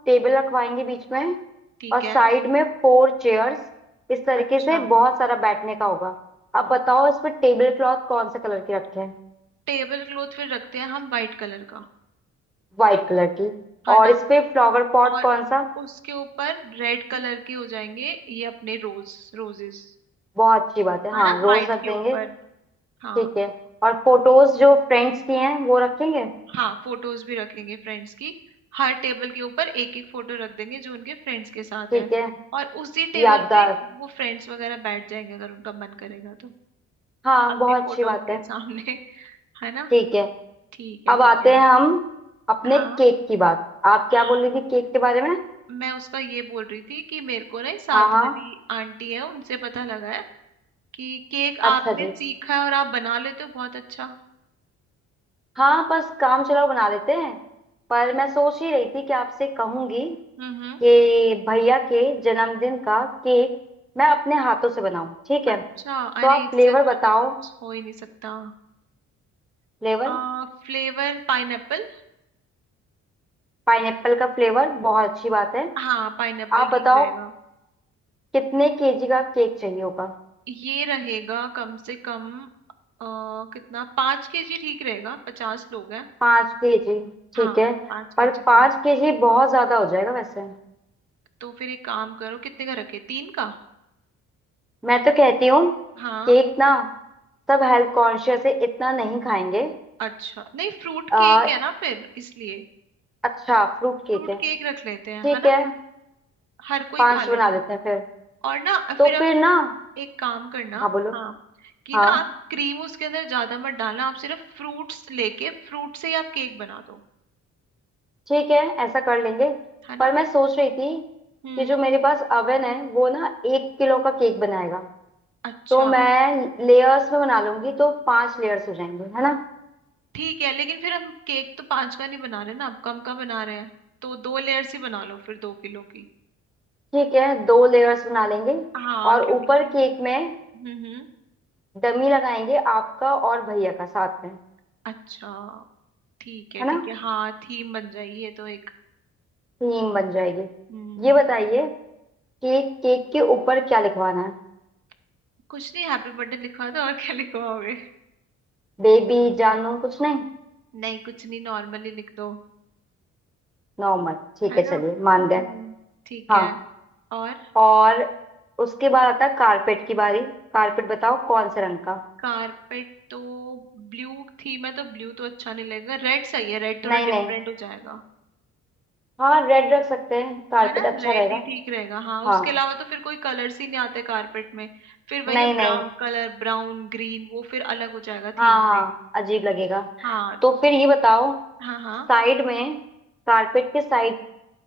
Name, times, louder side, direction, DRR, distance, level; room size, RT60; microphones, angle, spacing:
voice 1, 0.1-1.4 1.9-3.6 4.1-6.1 6.5-9.1 12.8-13.5 13.9-15.6 20.4-22.2 23.2-23.5 23.8-26.3 31.9-32.3 33.2-33.8 37.2-38.4 39.9-40.3 41.1-42.0 42.5-43.6 43.8-45.4 47.9-48.3 51.6-52.1 55.6-57.4 57.9-60.2 60.8-63.5 64.0-65.6 66.2-67.3 69.8-70.2 73.7-75.7 76.5-77.1 78.3-80.1 86.2-87.1 87.4-87.8 88.2-90.5 94.8-95.7 96.3-96.9 97.5-99.7 101.1-101.5 103.2-104.4 105.2-105.7 107.0-108.0 109.0-109.7 110.8-111.1 111.9-112.2 118.3-119.6 120.0-121.0 121.6-124.9 125.7-129.4 136.9-138.7 139.0-140.3 141.8-144.4 146.6-146.8 149.6-150.5 151.0-151.7 152.4-154.4 158.8-160.2 163.8-165.4 166.3-166.5 167.5-168.1 168.6-172.0 176.8-177.3 179.2-181.4 182.2-182.5 185.3-185.8 188.4-190.1 190.4-191.3 192.1-192.8 193.3-194.1, right 1 dB, ahead, 8 dB, 0.7 m, -19 dB
voice 2, 1.8-2.2 4.4-4.9 9.7-11.9 13.8-14.2 15.0-15.3 15.8-19.9 21.1-22.4 23.0-23.3 26.5-28.3 28.7-32.1 32.5-33.7 34.0-36.5 37.7-39.9 40.8-41.6 42.6-43.0 44.1-44.4 45.7-50.2 50.9-54.2 60.4-60.8 65.5-65.6 65.8-67.0 67.4-68.5 70.0-72.0 75.8-77.3 80.5-82.5 83.0-86.1 87.3-87.6 87.9-88.3 88.5-88.7 91.4-93.6 96.0-96.3 100.0-102.6 104.1-105.6 106.6-107.6 108.4-109.2 110.0-111.3 111.6-112.2 112.5-117.0 119.8-120.1 121.4-121.8 125.4-126.0 130.1-133.7 134.0-136.1 138.7-139.2 140.5-141.1 144.8-145.6 146.2-148.6 150.7-151.2 155.5-157.9 160.7-162.4 164.5-164.8 165.4-165.7 166.1-166.6 167.1-167.5 172.2-172.8 173.1-178.0 180.6-188.9 190.0-190.4 191.6-192.1, right 7 dB, 75° right, 9 dB, 0.7 m, -29 dB
11.0 x 3.9 x 5.0 m, 0.84 s
cardioid pair, 90°, 30 cm